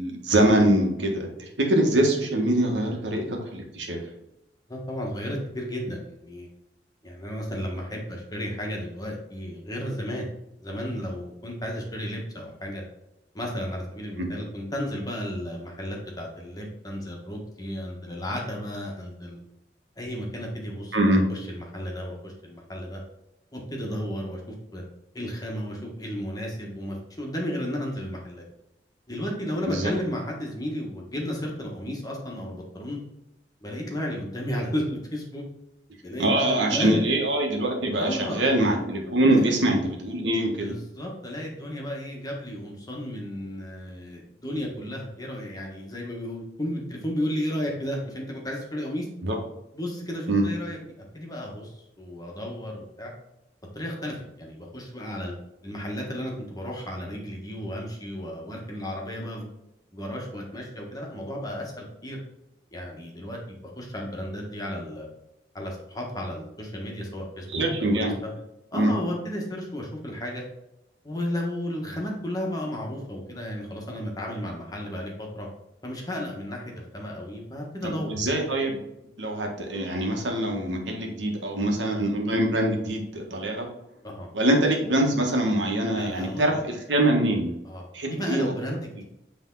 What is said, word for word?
الزمن وكده، تفتكر إزاي السوشيال ميديا غيّرت طريقتك في الاكتشاف؟ آه طبعًا غيّرت كتير جدًا، يعني يعني أنا مثلًا لمّا أحب أشتري حاجة دلوقتي غير زمان، زمان لو كنت عايز أشتري لبس أو حاجة مثلًا على سبيل إمم. المثال كنت أنزل بقى المحلات بتاعة اللبس، أنزل روكسي، أنزل العتبة، أنزل أي مكان أبتدي أبُص إمم، إمم. أخش المحل ده وأخش المحل ده، وأبتدي أدوّر وأشوف إيه الخامة وأشوف إيه المناسب، وما فيش قدّامي غير إن أنا أنزل المحلات. دلوقتي لو أنا بالضبط. باتكلم مع حد زميلي وجبنا سيرة القميص أصلًا أو البنطلون، بالاقيه طلع لي قدّامي على الفيسبوك تلاقيه آه، عشان أيوه، الAI دلوقتي بقى آه، شغال مع التليفون ألاقي وبيسمع أنت بتقول إيه وكده. بالضبط، ألاقي الدنيا بقى إيه، جاب لي قمصان من الدنيا كلّها، إيه رأي يعني زي ما بيقول يكون التليفون بيقول لي إيه رأيك في ده، مش أنت كنت عايز تشتري قميص، بالضبط. بُص كده شوف ده إمم. إيه رأيك فيه، أبتدي بقى أبُص وأدوّر وبتاع، فالطريقة اختلفت، يعني باخش بقى على ال المحلات اللي أنا كنت باروحها على رجلي دي وأمشي و وأركن العربية بقى في جراج وأتمشى وكده، لأ الموضوع بقى أسهل كتير، يعني دلوقتي باخش على البراندات دي على ال على صفحاتها على السوشيال ميديا سواء فيسبوك searching أو يعني. إنستا، إمم. آه، وابتدي أسيرش وأشوف الحاجة، ولو الخامات كلّها بقى معروفة وكده، يعني خلاص أنا متعامل مع المحل بقى لي فترة، فمش هاقلق من ناحية الخامة أوي، فهابتدي طب أدوّر. إزاي طيب لو هت يعني مثلًا لو محل جديد أو مثلًا online brand جديد طالع لك، أها. والّا أنت ليك brands مثلًا معيّنة، يعني بتعرف آه، الخامة منين؟ آه، دي بقى تحب لو براند جديد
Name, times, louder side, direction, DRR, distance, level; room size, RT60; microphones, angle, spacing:
voice 1, 0.0-4.0 14.2-14.3 20.9-21.2 29.7-29.9 36.2-40.7 49.2-49.4 50.3-50.4 67.5-68.2 68.8-68.9 77.8-78.8 79.2-83.7 84.3-87.5 87.9-88.5, right 1 dB, 80° right, 0 dB, 1.6 m, -24 dB
voice 2, 4.7-6.5 7.0-10.3 10.6-12.8 13.3-19.4 20.0-23.0 23.5-24.8 25.1-28.4 29.1-33.0 33.6-35.5 36.0-37.0 38.0-38.5 39.3-39.4 40.6-49.1 49.7-50.8 51.1-53.1 53.7-55.3 55.6-59.6 59.9-62.2 62.7-65.1 65.5-68.3 68.7-70.4 71.0-75.5 75.8-78.1 84.0-84.3 85.9-86.6 87.6-87.8 88.1-89.0, equal, 20° left, -1 dB, 1.4 m, -33 dB
8.0 x 3.6 x 3.9 m, 0.86 s
head